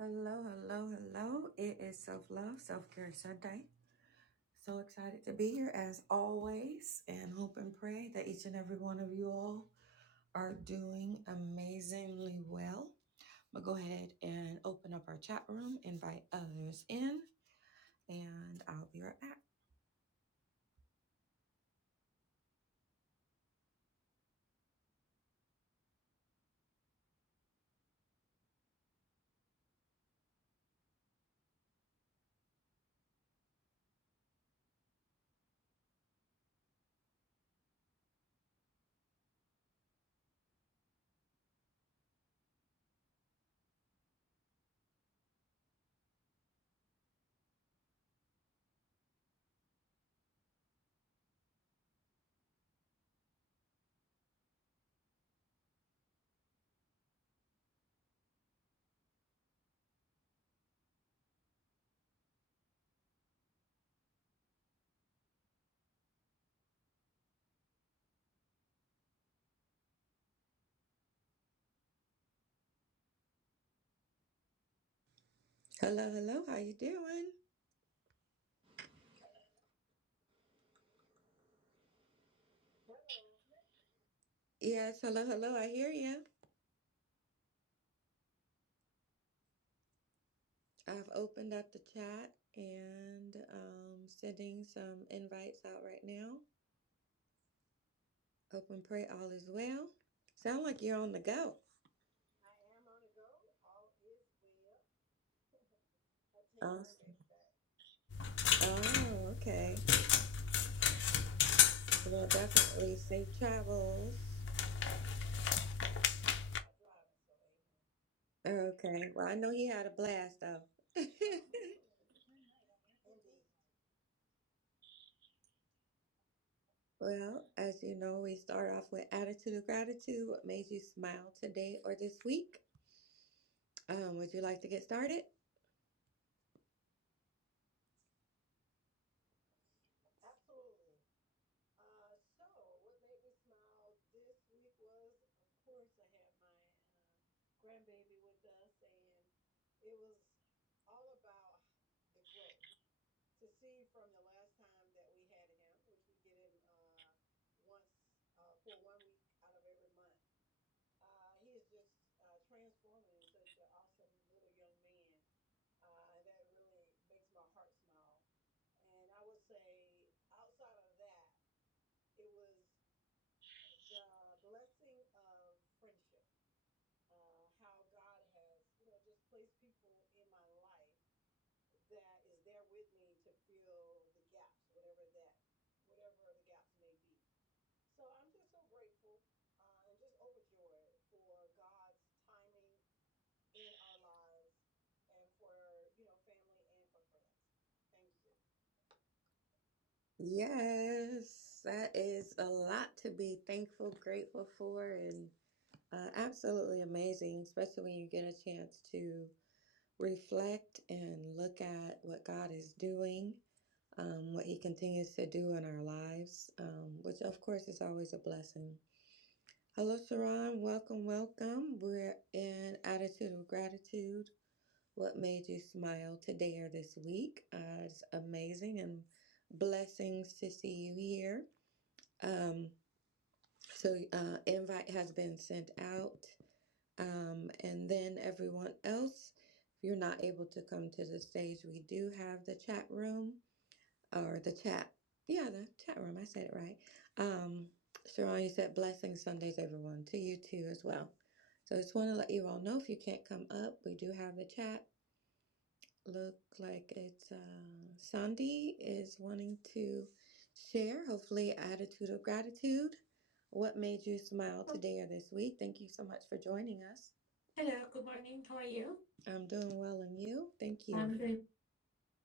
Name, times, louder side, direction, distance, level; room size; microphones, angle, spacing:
voice 1, 0.0-3.6 4.6-10.1 10.3-12.9 13.2-17.3 17.7-19.4 75.7-77.3 78.8-78.9 83.1-83.2 84.6-86.2 90.9-92.3 92.6-96.4 98.5-99.9 100.4-101.5 106.6-107.1 107.8-108.0 108.6-109.8 110.8-111.1 112.0-114.4 118.4-120.6 120.9-121.8 124.8-125.1 127.0-132.4 132.9-133.0 133.9-135.2 152.3-152.7 173.4-174.0 193.5-194.0 200.2-205.3 205.9-209.3 210.0-210.6 210.9-213.4 214.0-218.8 219.1-219.3 219.7-224.2 225.0-229.0 229.5-231.4 232.2-232.7 233.6-236.3 237.0-239.5 239.8-243.4 244.1-244.9 245.3-247.7 248.0-251.1 251.7-254.8 256.1-262.9 263.5-267.1 269.3-271.1, right 5 dB, 50° right, 0.3 m, -42 dB
voice 2, 78.6-79.5 81.1-81.5 81.8-83.6 102.4-104.8 105.5-105.6 106.5-107.5 114.9-115.4 115.9-117.6 121.2-121.4 122.3-123.4 140.2-141.0 141.8-145.1 145.7-146.7 147.6-149.2 149.8-150.2 150.9-151.6 152.3-152.5 153.6-156.0 156.2-157.1 157.6-157.8 158.4-159.1 159.4-160.1 161.0-161.8 162.2-163.9 164.3-165.2 165.8-168.2 168.8-170.0 170.3-171.3 172.2-172.6 173.9-175.6 175.8-176.0 177.1-178.6 178.8-179.0 179.3-180.9 181.9-183.2 183.5-184.1 184.3-185.3 185.9-187.1 188.0-189.2 189.6-191.9 192.3-192.7 193.5-194.5 195.1-196.8 197.9-198.1, right 2 dB, 25° right, 1.0 m, -66 dB
sound 1, 108.1-116.6, left 8 dB, 55° left, 0.5 m, -35 dB
voice 3, 267.6-269.0 270.9-271.4, left 1 dB, 40° left, 2.1 m, -41 dB
4.6 x 2.4 x 3.3 m
head